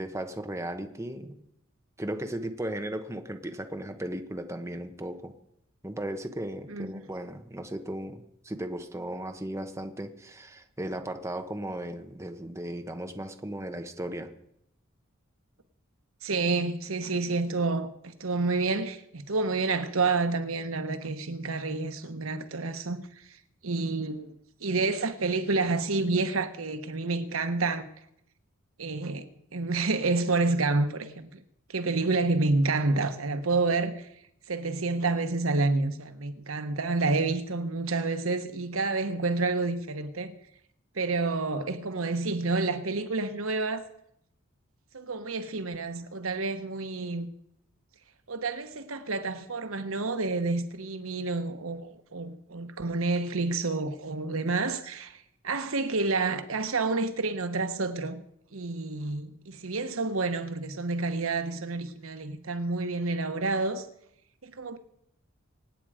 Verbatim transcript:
de falso reality. Creo que ese tipo de género como que empieza con esa película también un poco. Me parece que, que es muy Mm. buena. No sé tú si te gustó así bastante el apartado como de, de, de, digamos, más como de la historia. Sí, sí, sí, sí, estuvo, estuvo muy bien. Estuvo muy bien actuada también. La verdad que Jim Carrey es un gran actorazo. Y, y de esas películas así viejas que, que a mí me encantan, eh, es Forrest Gump, por ejemplo. Qué película que me encanta. O sea, la puedo ver setecientas veces al año. O sea, me encanta. La he visto muchas veces y cada vez encuentro algo diferente. Pero es como decís, ¿no? Las películas nuevas son como muy efímeras o tal vez muy... O tal vez estas plataformas, ¿no? De, de streaming o, o- o- o como Netflix o, o demás, hace que la, haya un estreno tras otro. Y, y si bien son buenos porque son de calidad y son originales y están muy bien elaborados, es como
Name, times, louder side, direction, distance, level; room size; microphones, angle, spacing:
voice 1, 0.0-1.3 2.0-5.3 5.8-14.3, right 1 dB, 15° right, 1.1 m, -36 dB
voice 2, 6.7-7.0 16.2-24.3 24.6-27.9 28.8-29.3 29.5-31.4 31.7-34.1 34.5-40.3 40.9-43.8 44.9-47.3 48.3-58.2 58.5-63.9 64.4-64.8, right 3 dB, 75° right, 1.2 m, -29 dB
25.0 x 9.0 x 5.0 m
head